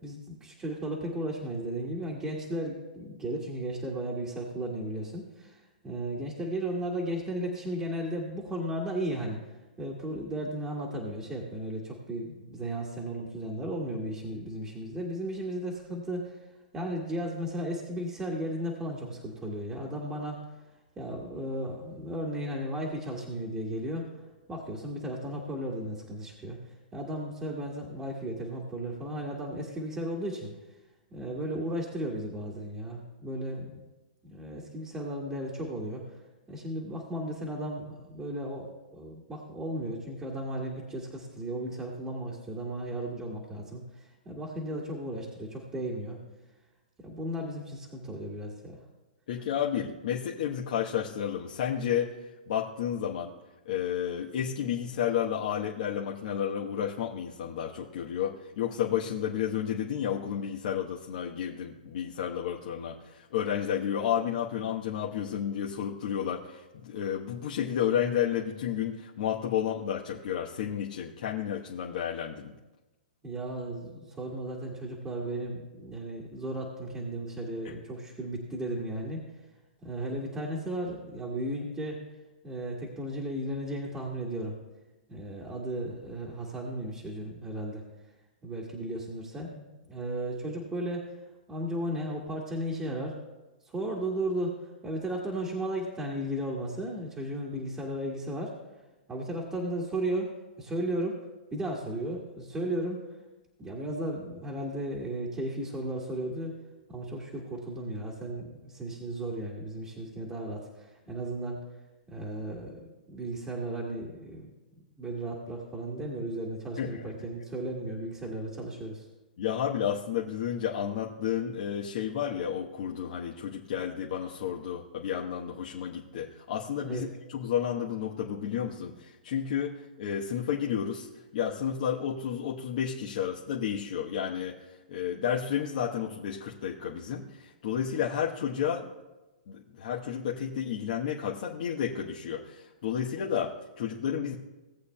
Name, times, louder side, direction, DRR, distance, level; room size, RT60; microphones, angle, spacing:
voice 1, 0.0-9.4 9.8-16.4 16.7-20.4 21.0-24.1 24.5-30.5 31.1-33.8 34.3-36.2 36.5-46.2 47.0-48.8 73.2-79.2 79.8-82.0 82.4-84.6 85.1-87.8 88.4-91.2 91.5-93.2 93.6-98.6 99.1-101.2 101.5-103.1 103.6-106.5 106.9-111.6 112.1-119.1 126.8-127.1, right 1 dB, 15° right, -3 dB, 1.7 m, -35 dB
voice 2, 49.3-53.3 53.6-72.5 116.8-117.1 119.4-131.1 131.3-138.9 139.5-144.4, left 9 dB, 60° left, -2 dB, 1.1 m, -31 dB
18.5 x 8.1 x 2.2 m, 1.1 s
hypercardioid pair, 120°, 5 cm